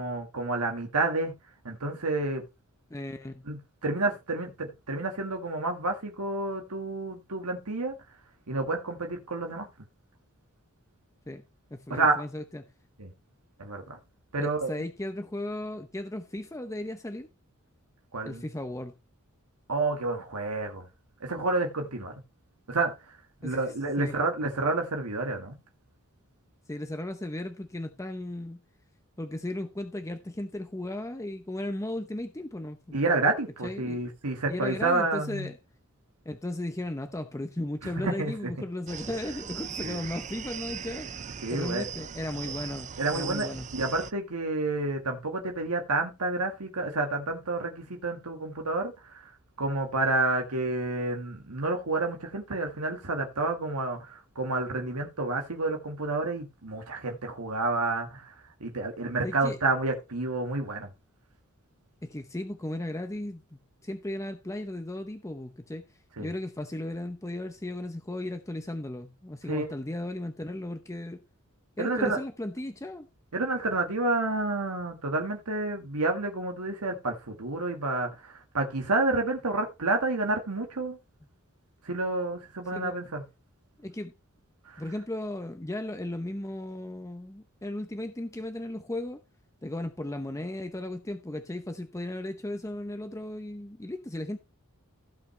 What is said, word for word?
como a la mitad de, entonces eh. termina, termina, termina siendo como más básico tu, tu plantilla y no puedes competir con los demás. Sí, eso, o sea, eso es, sí, es verdad. Pero ¿sabéis qué otro juego, qué otro FIFA debería salir? ¿Cuál? El FIFA World. Oh, qué buen juego. Ese juego lo descontinuaron. O sea, lo, sí. le, le, cerraron, le cerraron los servidores, ¿no? Sí, le cerraron los servidores porque no están... Porque se dieron cuenta que harta gente lo jugaba y como era el modo Ultimate Team, pues no. Y era gratis, pues, si, si se actualizaba... Entonces, entonces dijeron, no, estamos perdiendo mucha plata aquí, mejor lo sacamos más FIFA, ¿no? Sí, pues, era muy bueno. Era muy, muy bueno. bueno. Y aparte que tampoco te pedía tanta gráfica, o sea, tan, tantos requisitos en tu computador como para que no lo jugara mucha gente, y al final se adaptaba como, a, como al rendimiento básico de los computadores y mucha gente jugaba y te, el mercado es que, estaba muy activo, muy bueno. Es que sí, pues como era gratis, siempre iban a haber players de todo tipo, ¿cachai? Sí. Yo creo que fácil hubieran podido haber seguido con ese juego e ir actualizándolo, así sí. como hasta el día de hoy y mantenerlo, porque era actualizar las plantillas, chao. Era una alternativa totalmente viable, como tú dices, para el futuro y para pa quizás de repente ahorrar plata y ganar mucho, si, lo, si se ponen sí, a pensar. Es que, por ejemplo, ya en, lo, en los mismos, en el Ultimate Team que meten en los juegos, te cobran por la moneda y toda la cuestión, porque ¿cachai? Fácil podrían haber hecho eso en el otro y, y listo, si la gente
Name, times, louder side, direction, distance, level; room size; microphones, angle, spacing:
voice 1, 0.0-1.3 1.6-2.4 3.5-7.9 8.5-9.7 11.9-12.2 13.0-13.1 13.6-14.0 14.3-14.7 18.1-18.4 19.7-20.9 21.2-22.1 22.7-23.2 23.4-25.6 32.9-35.5 37.8-38.3 39.8-40.0 41.4-41.9 43.0-49.3 49.6-60.9 66.2-66.3 69.5-69.7 71.8-72.2 73.3-81.0 81.8-83.2 84.6-84.8, right 2 dB, 85° right, 1.7 m, -29 dB
voice 2, 2.9-3.4 11.3-11.4 11.7-12.6 14.4-17.3 18.3-18.9 23.4-23.6 24.0-24.1 26.7-28.6 29.2-33.0 33.6-34.0 34.5-35.5 36.2-43.7 59.2-59.6 62.0-65.8 66.2-71.2 71.8-73.1 82.7-82.9 83.8-84.1 84.8-89.2 89.6-94.4, left 1 dB, 15° left, 0.8 m, -36 dB
sound 1, 38.9-44.1, right 7 dB, 35° right, 0.5 m, -39 dB
16.0 x 5.7 x 3.2 m
head